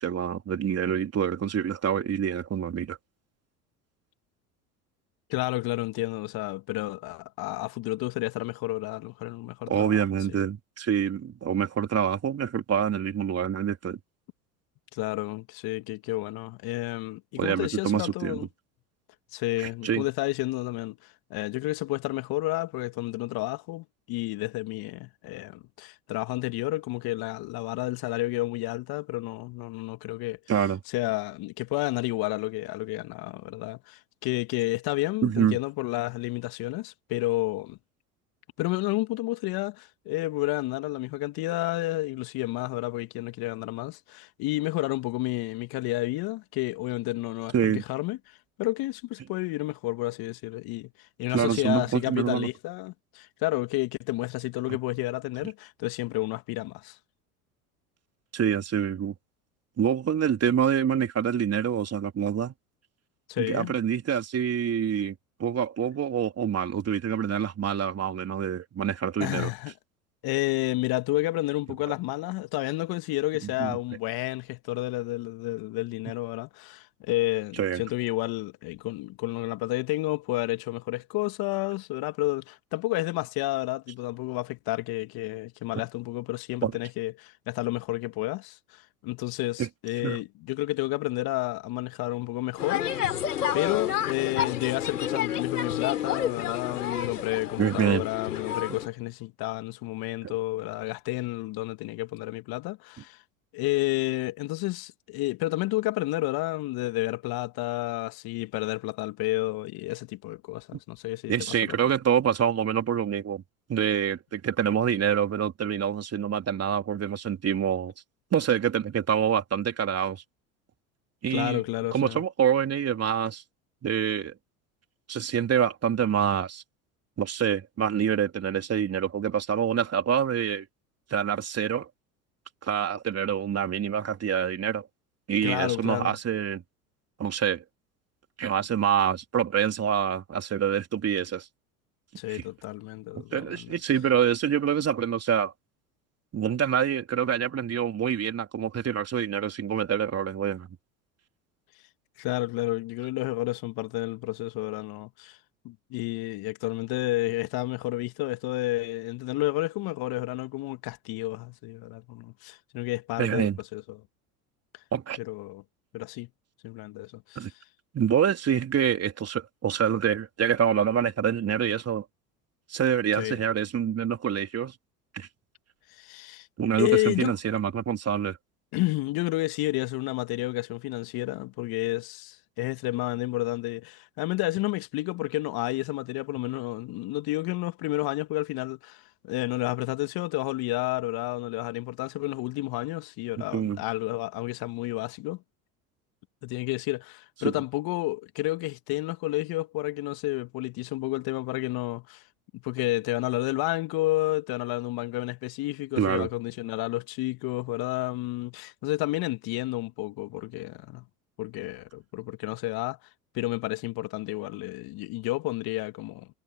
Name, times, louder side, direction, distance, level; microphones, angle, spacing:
voice 1, 0.0-3.0 9.7-14.0 17.4-18.4 19.6-20.0 30.5-30.8 35.2-35.6 47.5-47.8 51.3-52.5 58.3-59.1 59.8-62.5 63.4-65.1 65.4-69.5 73.6-73.8 77.6-77.8 86.6-86.7 89.6-89.7 90.0-90.2 97.6-98.0 100.2-100.3 111.3-113.4 113.7-117.9 118.3-120.2 121.2-121.6 121.9-123.4 123.8-124.3 125.1-126.6 127.2-130.6 131.1-131.9 132.6-134.9 135.3-136.6 137.2-137.6 138.4-141.5 142.3-142.4 143.1-145.5 146.3-150.7 163.2-163.6 164.9-165.2 167.3-167.5 167.9-172.0 172.7-174.7 175.1-175.3 176.6-178.4 193.5-193.8 197.4-197.5 206.0-206.3, right 8 dB, 35° right, 3.5 m, -26 dB
voice 2, 5.3-9.9 10.3-10.4 14.9-18.5 19.3-30.4 30.9-37.8 38.6-57.0 63.3-63.8 69.2-69.7 70.2-93.1 93.5-103.2 103.5-111.8 121.3-122.2 135.4-136.2 142.1-143.7 152.2-155.4 155.6-164.0 165.2-165.6 165.9-166.3 166.6-167.5 173.1-173.4 175.9-176.5 176.8-177.3 178.7-195.4 196.4-202.2 202.5-211.1 211.4-213.0 213.3-216.3, left 19 dB, 55° left, 2.5 m, -30 dB
sound 1, 92.6-98.9, left 10 dB, 80° left, 4.0 m, -30 dB
hypercardioid pair, 75°, 45 cm